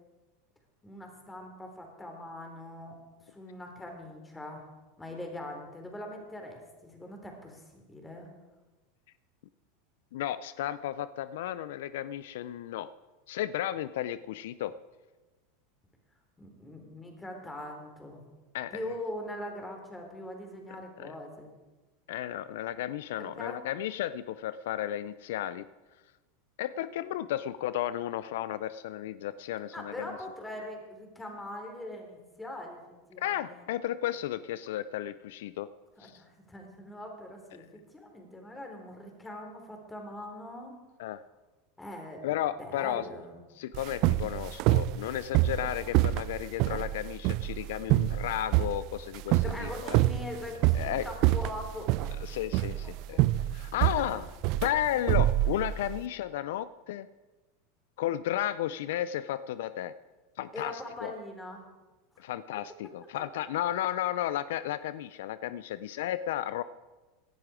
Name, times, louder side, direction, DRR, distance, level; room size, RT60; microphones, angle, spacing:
voice 1, 0.8-4.7 5.0-8.3 16.4-18.2 18.7-21.5 23.2-23.6 29.7-32.8 33.1-33.6 36.0-40.7 41.8-43.4 49.3-52.2 52.5-53.3 53.7-54.1 60.5-61.6, left 1 dB, 10° left, 3 dB, 3.6 m, -42 dB
voice 2, 10.1-12.9 13.3-14.7 18.5-18.8 21.0-21.1 22.1-25.7 26.6-30.1 33.2-35.7 36.0-36.2 41.0-41.2 42.2-43.1 43.6-50.0 50.7-51.0 52.2-53.2 53.5-54.3 54.6-57.1 58.0-59.9 60.4-61.1 62.2-66.6, left 12 dB, 75° left, 16 dB, 0.5 m, -33 dB
sound 1, 43.7-56.0, right 15 dB, 55° right, 0.6 m, -27 dB
17.5 x 10.5 x 5.0 m, 1.2 s
hypercardioid pair, 105°, 0 cm